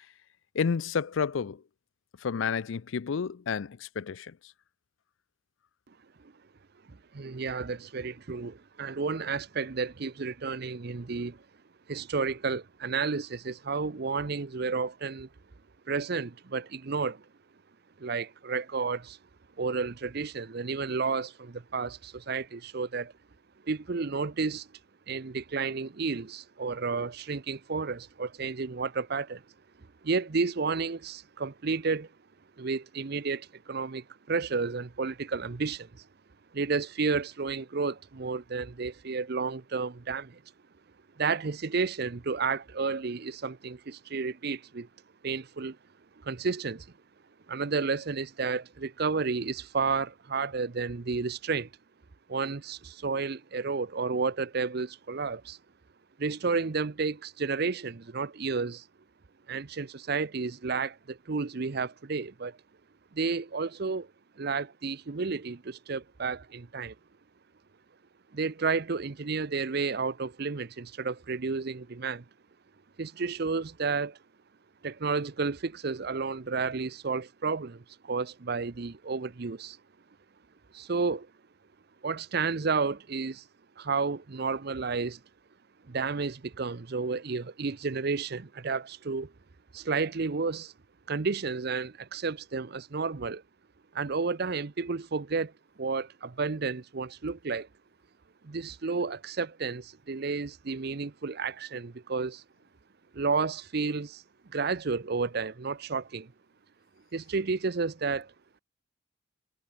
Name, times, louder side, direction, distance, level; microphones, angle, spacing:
voice 1, 0.5-1.6 2.2-4.3, left 6 dB, 80° left, 0.5 m, -30 dB
voice 2, 6.9-11.4 11.9-15.3 15.9-17.2 18.0-19.2 19.6-23.1 23.6-24.7 25.1-29.4 30.0-32.1 32.6-36.0 36.5-40.4 41.2-44.9 45.2-45.8 46.2-46.9 47.5-51.7 52.3-55.6 56.2-58.9 59.5-62.6 63.1-64.1 64.4-66.9 68.3-72.2 73.0-74.2 74.8-79.8 80.7-81.3 82.0-83.4 83.8-85.2 85.9-89.3 89.7-90.7 91.1-93.4 93.9-95.5 95.8-97.7 98.4-102.4 103.1-104.2 104.5-106.3 107.1-108.3, right 4 dB, 55° right, 0.7 m, -31 dB
head